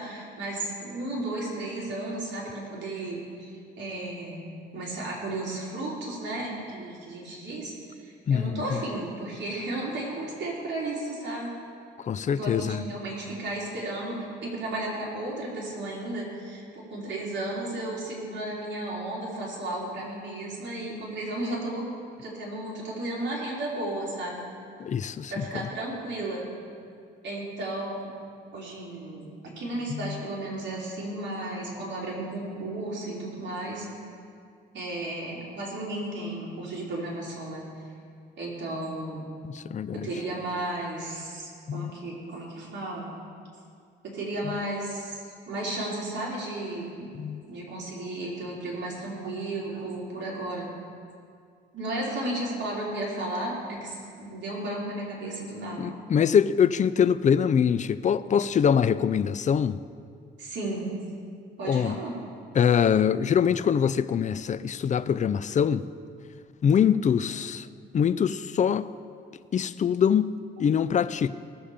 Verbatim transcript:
Mas um, dois, três anos, sabe, para poder é, começar a colher os frutos, né? Que, que a gente diz. Eu não tô Uhum. afim, porque eu não tenho muito tempo para isso, sabe? Com Eu tô afim de certeza. realmente ficar esperando ir para trabalhar para outra pessoa ainda. Pô, com três anos eu seguro a minha onda, faço algo para mim mesma e com três anos já tô no, já tendo, já tô ganhando uma renda boa, sabe? Isso Para sim. ficar com- tranquila. Então, hoje, aqui na minha cidade pelo menos é assim, mas quando abre algum concurso e tudo mais, é, quase ninguém tem curso de programação, né? Então, Isso é eu verdade. teria mais, como que, como que fala? Eu teria mais, mais chances, sabe, de, de conseguir ter um emprego mais tranquilo por, por agora. Não é exatamente essa palavra que eu ia falar, é que s- deu um branco na minha cabeça do nada. Mas eu, eu te entendo plenamente. Po- posso te dar uma recomendação? Sim, pode Ó, falar. eh, geralmente quando você começa a estudar programação, muitos, muitos só estudam e não praticam.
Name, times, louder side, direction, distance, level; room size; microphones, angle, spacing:
voice 1, 0.0-4.5 4.7-7.7 8.0-11.5 12.3-21.9 22.2-24.4 25.3-26.4 27.2-28.1 28.5-33.9 34.7-37.6 38.4-39.3 39.9-43.1 44.0-47.2 47.5-50.7 51.7-55.9 60.4-60.9 61.6-62.2, right 1 dB, 65° right, 3.9 m, -34 dB
voice 2, 8.3-8.8 12.0-12.8 24.8-25.7 29.9-30.2 39.4-40.1 41.7-41.9 44.4-44.5 47.1-47.4 55.8-59.8 61.6-62.0 62.5-65.9 66.6-67.7 67.9-68.9 69.5-70.3 70.6-71.3, left 7 dB, 40° left, 0.5 m, -24 dB
20.0 x 7.1 x 5.1 m
cardioid pair, 90°, 20 cm